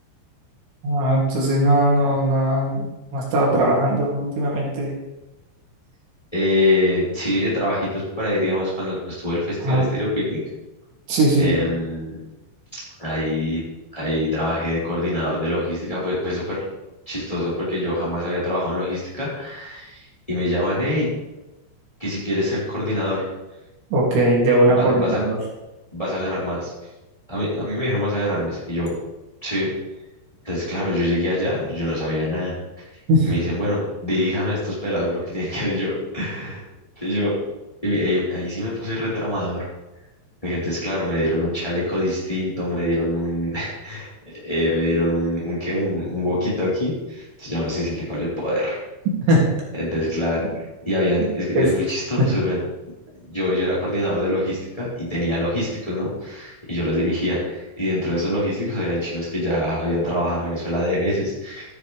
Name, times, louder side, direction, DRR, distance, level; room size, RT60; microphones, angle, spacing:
voice 1, 0.8-4.9 9.6-9.9 11.1-11.5 23.9-25.4 33.1-33.3 49.3-49.4 51.6-51.7 52.2-52.3, right 1 dB, 70° right, -4 dB, 4.9 m, -19 dB
voice 2, 6.3-10.4 11.4-12.2 12.7-13.6 13.9-16.6 17.1-21.1 22.0-23.3 24.7-25.2 25.9-26.7 27.3-28.9 29.4-29.7 30.4-32.6 33.2-36.6 37.0-37.3 37.8-39.7 40.4-48.8 49.8-52.6 53.2-61.8, left 1 dB, 10° left, -8 dB, 3.5 m, -24 dB
13.5 x 10.0 x 3.4 m, 1.0 s
omnidirectional pair, 5.5 m